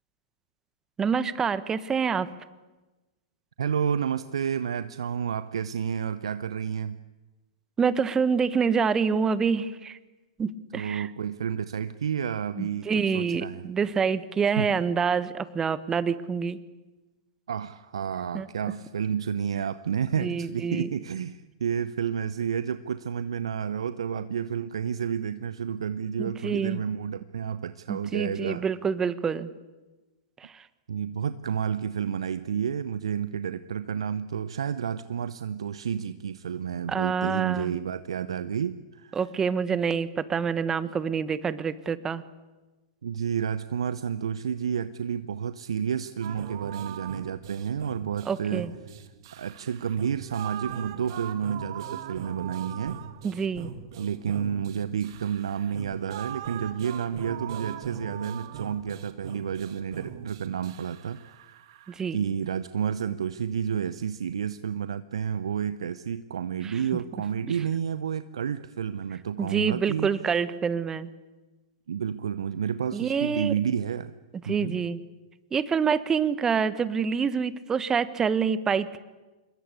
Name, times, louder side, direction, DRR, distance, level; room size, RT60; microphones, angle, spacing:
voice 1, 1.0-2.3 7.8-10.0 10.4-11.1 12.6-16.6 18.3-18.5 20.2-20.9 26.2-26.8 27.9-29.5 30.4-30.6 36.9-37.7 39.1-42.2 48.3-48.7 53.2-53.7 61.9-62.2 66.6-66.7 69.4-71.1 72.9-73.5 74.5-75.0 75.5-79.0, right 6 dB, 20° right, 14 dB, 1.3 m, -27 dB
voice 2, 3.6-7.0 10.7-13.7 14.6-14.7 17.5-28.6 30.9-39.2 43.0-48.6 49.3-53.0 54.0-61.5 62.1-70.1 71.9-74.1 74.4-74.8, right 8 dB, 70° right, 13 dB, 0.8 m, -30 dB
sound 1, 46.2-62.0, right 9 dB, 55° right, 2.2 m, -41 dB
26.5 x 22.0 x 8.4 m, 1.2 s
figure-of-eight pair, 105°, 3 cm